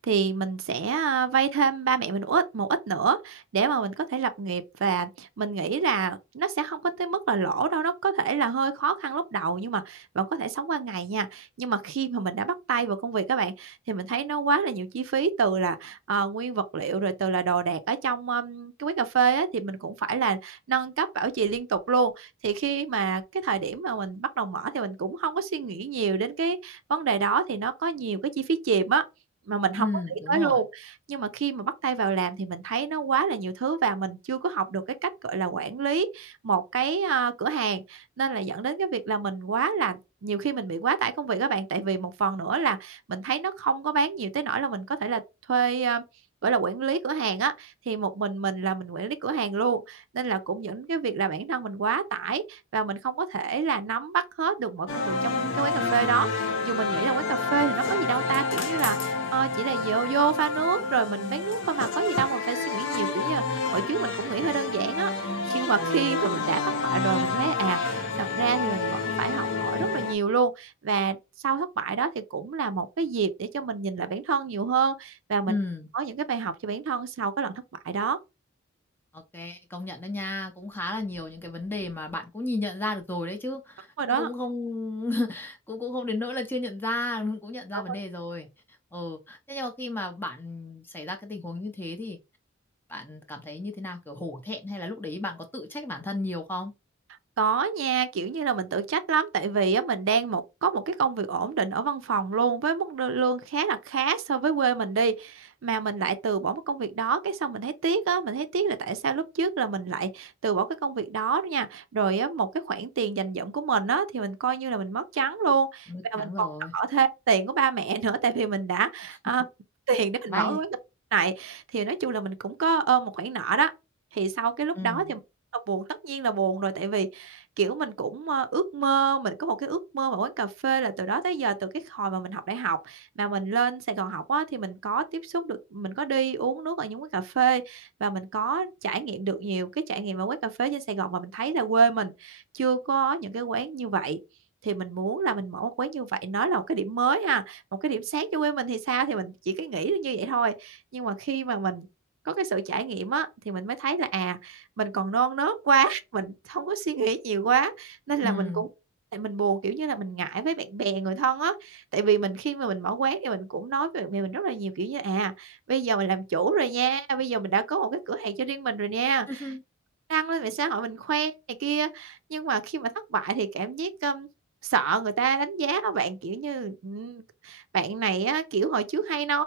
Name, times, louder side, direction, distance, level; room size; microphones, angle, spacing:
voice 1, 0.0-29.0 29.5-30.7 31.1-45.2 45.5-46.0 46.4-71.2 71.4-75.5 75.9-77.5 77.9-78.2 84.0-84.3 87.7-87.8 97.4-119.5 119.9-120.8 121.1-123.7 124.1-125.2 125.7-144.2 144.6-151.9 152.3-158.7 159.1-169.3 170.1-174.3 174.6-179.4, right 6 dB, 70° right, 0.4 m, -27 dB
voice 2, 29.8-30.6 75.5-75.9 79.1-88.5 88.9-92.2 92.9-96.7 115.9-116.7 120.3-120.6 124.8-125.1 158.2-158.6 169.3-169.6, left 2 dB, 10° left, 0.5 m, -33 dB
sound 1, 54.9-70.1, left 4 dB, 65° left, 0.7 m, -29 dB
4.5 x 2.0 x 2.8 m
head